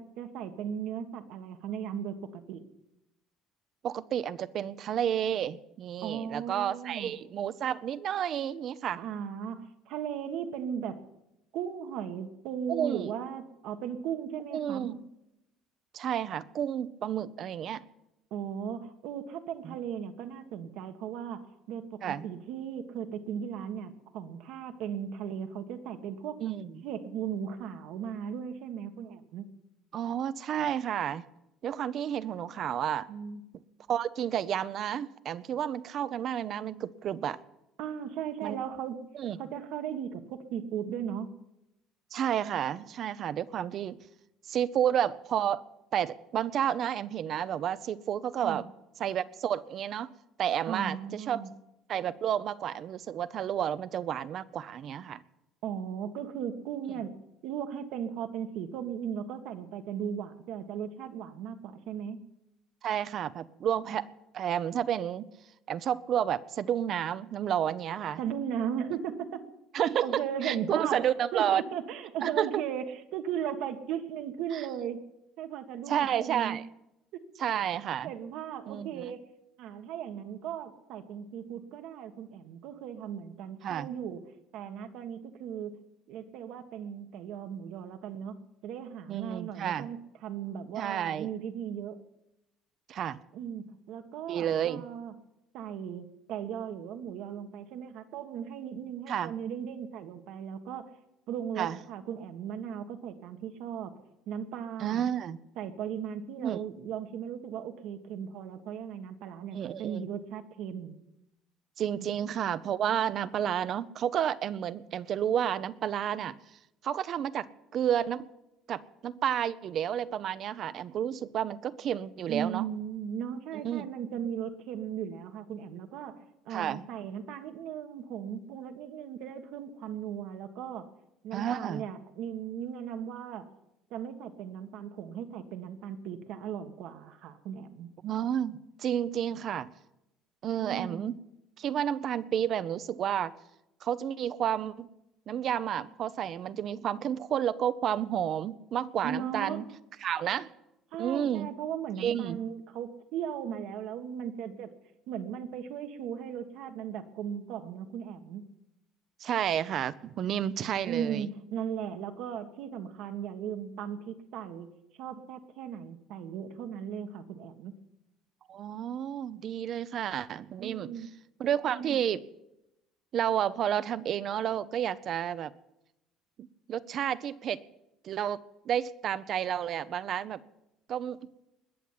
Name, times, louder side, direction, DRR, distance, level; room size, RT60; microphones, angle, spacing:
voice 1, 0.0-2.6 6.0-7.1 9.0-11.0 11.5-15.0 18.3-26.4 26.8-29.5 33.1-33.4 37.8-39.0 39.4-41.3 48.4-48.6 50.7-51.5 55.6-57.1 57.4-62.2 68.2-69.4 70.0-71.0 71.3-75.0 75.4-76.6 77.1-77.2 78.0-79.2 79.6-84.2 84.5-85.8 86.1-92.0 93.3-95.1 95.5-100.9 101.3-103.9 104.3-105.0 105.6-111.0 111.9-112.1 122.3-130.9 131.2-133.5 133.9-137.9 140.6-141.0 149.0-149.7 150.9-154.7 155.1-158.5 160.8-164.7 165.0-167.7 170.6-171.1 171.7-172.0, right 8 dB, 70° right, 7 dB, 1.6 m, -37 dB
voice 2, 3.8-9.0 12.7-13.1 14.5-15.0 15.9-17.8 19.6-19.8 22.0-22.3 26.4-26.7 29.9-31.2 31.6-33.1 33.9-37.4 38.4-38.6 39.1-39.4 42.1-44.0 44.5-45.6 45.9-48.6 49.0-50.1 50.4-51.4 51.9-55.2 62.8-64.1 64.3-65.3 65.7-68.2 69.7-71.6 72.2-72.6 75.9-76.6 77.4-78.1 78.7-79.0 83.6-83.9 89.1-89.9 90.8-91.3 92.9-93.2 94.3-94.8 99.1-99.3 101.6-101.8 104.8-105.4 106.4-106.6 109.5-110.1 111.8-116.4 116.8-117.5 117.7-118.3 118.7-122.7 123.5-123.9 126.5-126.8 131.3-131.8 138.0-139.7 140.4-141.2 141.6-143.3 143.8-144.9 145.3-149.6 150.0-150.5 151.0-151.5 152.0-152.4 159.2-161.3 168.5-170.9 171.4-172.2 173.1-175.5 176.4-177.6 178.0-178.4 178.7-180.4 180.9-181.3, right 9 dB, 50° right, 17 dB, 0.7 m, -31 dB
20.5 x 7.2 x 9.7 m, 0.90 s
cardioid pair, 120°, 0 cm